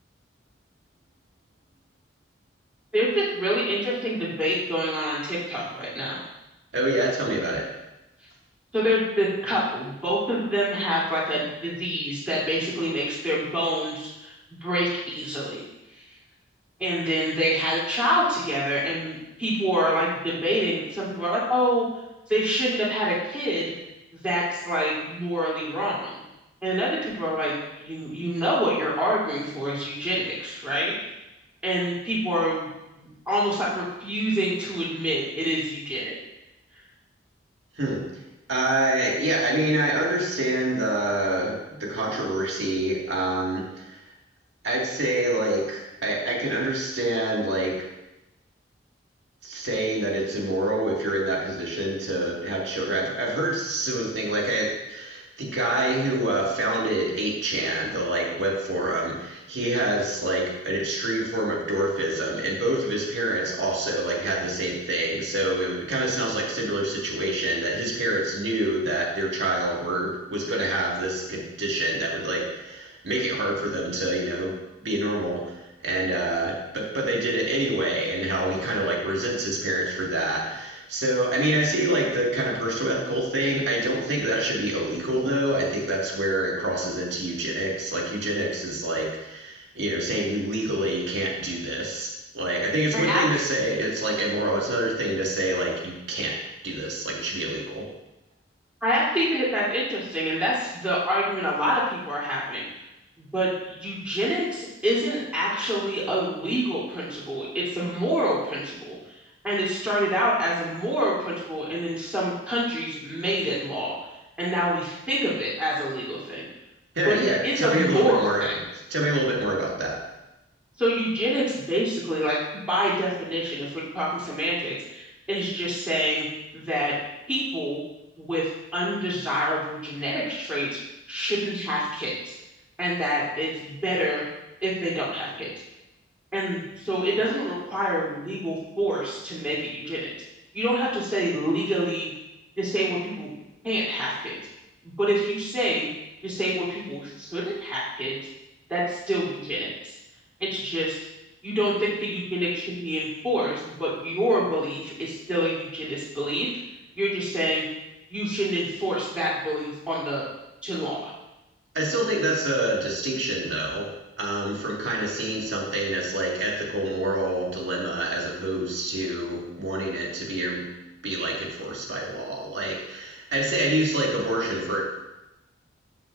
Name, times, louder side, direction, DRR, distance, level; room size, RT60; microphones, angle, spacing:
voice 1, 2.9-6.2 8.7-14.3 14.6-15.6 15.9-16.0 16.8-21.8 22.3-23.7 24.1-26.2 26.6-27.5 27.8-30.9 31.6-32.7 33.0-36.1 92.9-93.2 98.8-102.6 103.2-109.0 109.4-113.9 114.4-116.4 117.0-118.6 120.8-126.3 126.5-126.9 127.3-127.8 128.2-130.7 131.1-132.4 132.8-134.3 134.6-135.5 136.3-140.1 140.5-142.1 142.6-143.3 143.6-144.4 144.8-145.9 146.2-148.2 148.7-150.0 150.4-151.0 151.4-156.5 157.0-157.6 158.1-160.2 160.6-161.1, equal, 5° right, -7 dB, 3.1 m, -26 dB
voice 2, 6.7-7.7 37.8-38.0 38.5-44.0 44.6-47.7 49.4-74.6 74.8-92.1 92.3-97.9 117.0-118.5 118.9-120.0 161.7-163.9 164.2-170.7 171.0-174.8, right 1 dB, 90° right, -3 dB, 2.0 m, -26 dB
13.5 x 7.3 x 2.6 m, 0.93 s
head